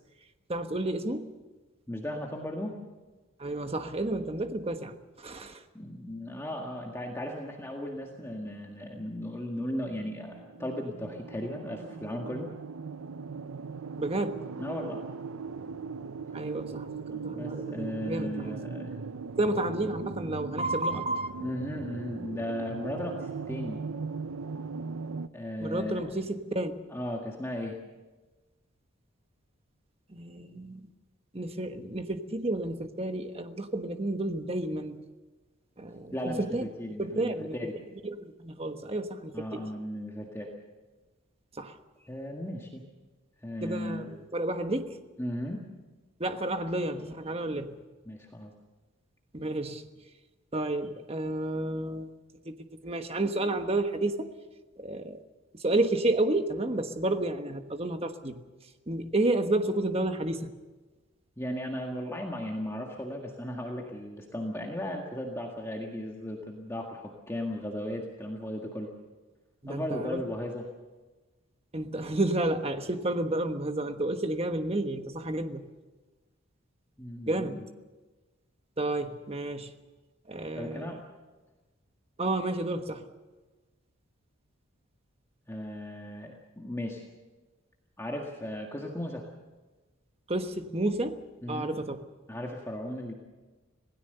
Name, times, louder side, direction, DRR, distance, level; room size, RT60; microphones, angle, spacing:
voice 1, 0.5-1.3 3.4-5.6 14.0-14.4 16.3-18.6 19.4-21.4 25.6-26.7 30.1-30.8 31.3-35.0 35.8-36.7 37.0-37.6 38.0-39.7 41.6-41.8 43.6-45.0 46.2-47.8 49.3-49.8 50.5-52.1 52.4-52.5 52.8-54.3 54.8-55.2 55.5-58.4 58.9-60.5 69.6-70.2 71.7-75.6 77.3-77.6 78.8-79.7 80.3-81.0 82.2-83.1 90.3-92.0, right 2 dB, 30° right, 7 dB, 1.3 m, -31 dB
voice 2, 1.9-2.8 5.7-12.5 14.6-15.0 17.1-18.9 21.4-23.8 25.3-26.1 26.9-27.8 36.1-37.8 39.3-40.5 42.1-42.9 43.4-44.1 45.2-45.7 48.1-48.5 61.4-68.9 69.7-70.6 77.0-77.6 80.6-81.0 85.5-87.0 88.0-89.2 91.4-91.8 92.3-93.1, left 1 dB, 15° left, 0 dB, 1.8 m, -36 dB
sound 1, 8.4-25.3, right 5 dB, 90° right, 0.7 m, -39 dB
26.5 x 17.5 x 6.8 m, 1.2 s
head